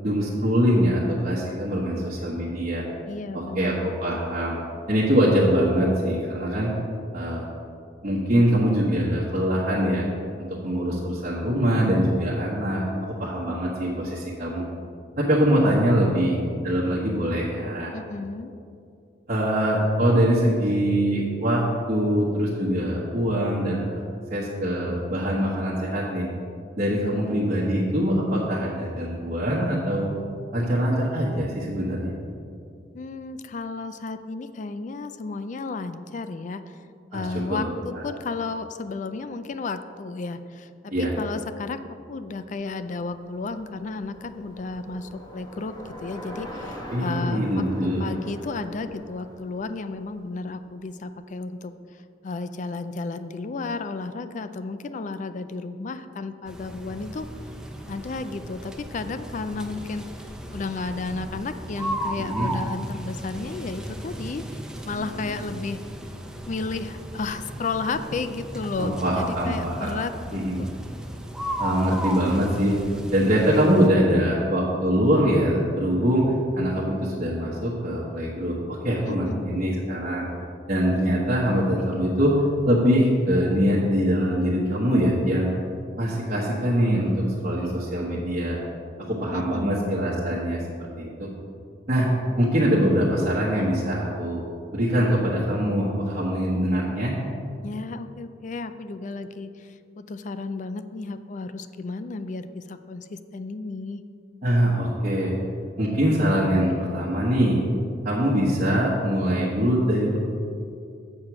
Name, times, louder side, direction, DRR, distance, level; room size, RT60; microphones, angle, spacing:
voice 1, 0.0-2.8 3.3-4.6 4.9-6.7 7.1-7.4 8.0-10.0 10.4-14.6 15.2-17.9 19.3-23.8 24.3-26.3 26.8-30.1 30.5-32.1 37.1-38.0 40.9-41.1 46.9-48.1 62.2-62.5 68.8-70.0 70.3-70.6 71.6-72.7 73.1-80.3 80.7-82.4 82.7-85.5 86.0-88.6 89.1-91.3 91.9-92.1 92.4-94.4 94.7-97.1 104.4-105.3 105.8-107.6 108.0-110.2, equal, 40° right, -8 dB, 1.3 m, -23 dB
voice 2, 3.1-4.0 17.9-18.5 32.9-36.6 37.1-57.3 57.9-60.1 60.5-65.8 66.5-70.7 79.0-79.6 89.3-89.9 97.6-104.0, left 3 dB, 40° left, 11 dB, 0.4 m, -33 dB
Bicycle, 42.5-50.7, equal, 25° left, 1.1 m, -42 dB
sound 1, 56.5-73.9, right 1 dB, 5° right, 0.6 m, -36 dB
7.6 x 6.5 x 6.0 m, 2.4 s
head